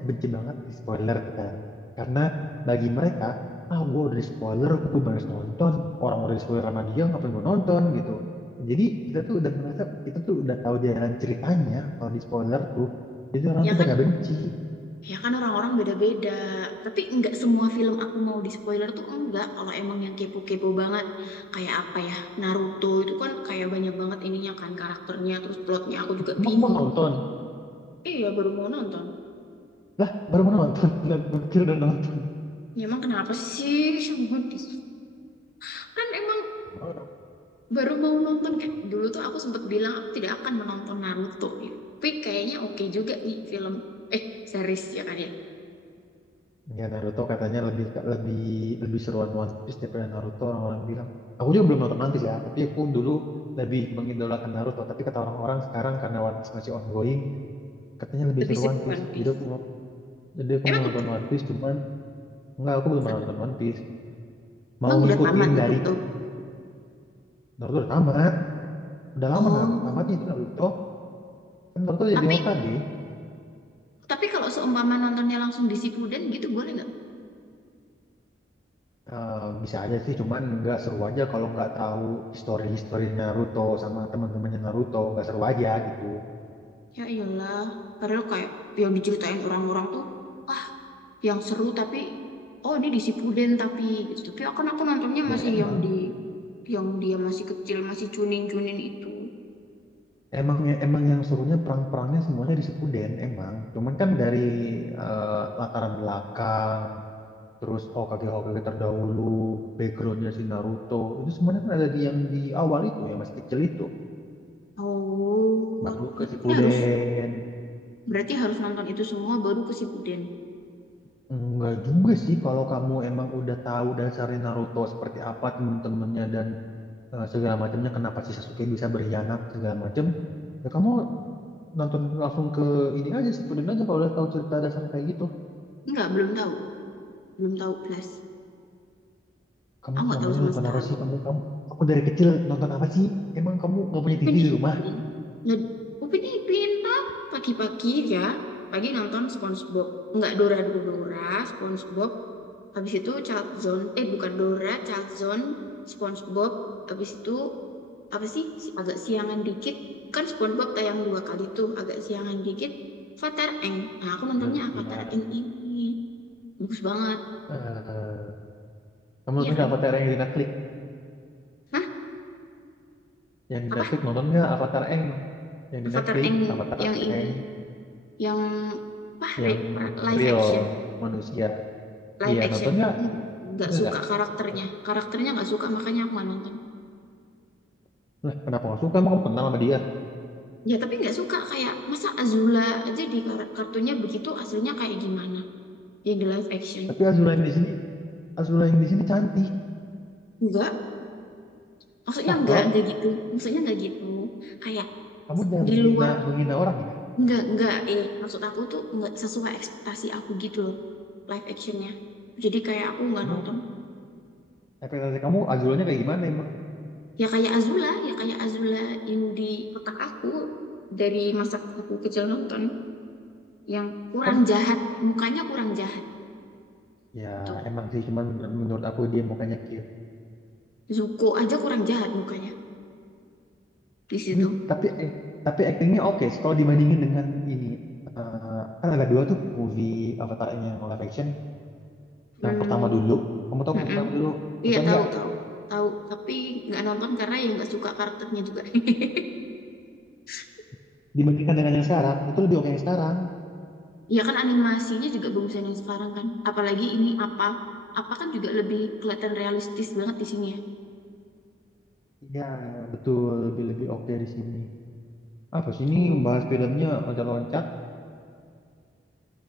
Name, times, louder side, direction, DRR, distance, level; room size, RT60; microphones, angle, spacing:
voice 1, 0.0-1.7 2.0-2.3 2.6-3.4 3.7-8.2 8.6-9.9 10.1-12.9 13.3-14.5 26.4-27.2 30.0-32.3 36.8-37.0 46.7-49.5 49.9-51.1 51.4-53.2 53.6-57.3 58.1-58.8 59.2-59.6 60.3-61.9 62.6-63.8 64.8-65.9 67.6-68.4 69.2-70.8 71.8-72.9 79.1-86.2 95.3-95.9 100.3-107.0 107.6-113.9 115.8-117.6 121.3-126.6 127.1-130.1 130.6-131.1 131.7-135.3 139.8-141.4 141.8-144.8 164.4-165.2 167.5-168.4 169.3-170.5 173.5-175.2 175.7-177.4 179.4-181.6 182.2-183.0 183.7-183.9 184.5-184.6 188.2-189.8 197.0-197.8 198.4-199.5 202.3-202.7 205.3-206.9 213.2-213.4 214.8-216.5 224.3-224.4 227.1-229.8 234.3-235.1 235.4-237.8 238.2-241.3 242.4-243.3 243.5-244.4 244.7-245.0 251.1-253.3 262.2-264.7 265.5-267.7, left 1 dB, 20° left, 6 dB, 0.5 m, -25 dB
voice 2, 15.0-26.8 28.0-29.1 32.8-34.8 35.6-36.5 37.7-41.7 42.0-43.8 44.1-45.3 58.4-59.3 60.7-60.8 64.9-65.6 65.8-66.0 69.3-70.3 72.1-72.4 74.1-76.8 87.0-87.7 88.0-88.5 88.8-90.0 90.5-90.7 91.2-92.1 92.6-96.1 96.7-99.3 114.8-116.0 116.5-116.8 118.1-120.3 135.8-136.6 137.4-138.1 139.9-141.0 144.3-145.0 145.4-145.6 146.0-148.4 148.7-152.1 152.7-155.5 156.0-156.5 156.9-157.5 158.1-159.7 160.1-162.7 163.2-166.0 166.6-167.2 169.4-169.7 171.7-171.9 173.7-173.9 175.8-177.3 178.2-178.8 179.2-180.7 182.2-182.7 183.0-186.6 190.6-195.4 196.0-196.9 200.4-200.8 202.1-204.9 205.6-206.2 207.2-210.7 211.3-212.0 212.4-213.6 217.2-220.5 220.9-221.6 221.9-222.7 223.7-226.0 227.5-227.6 230.9-232.5 234.1-234.5 242.4-243.2 243.7-244.1 244.6-245.3 245.7-246.0 246.3-249.2 250.3-250.5 254.1-257.6 257.9-260.6 266.0-266.3, left 2 dB, 55° left, 8 dB, 0.8 m, -27 dB
26.5 x 13.0 x 3.1 m, 2.3 s
head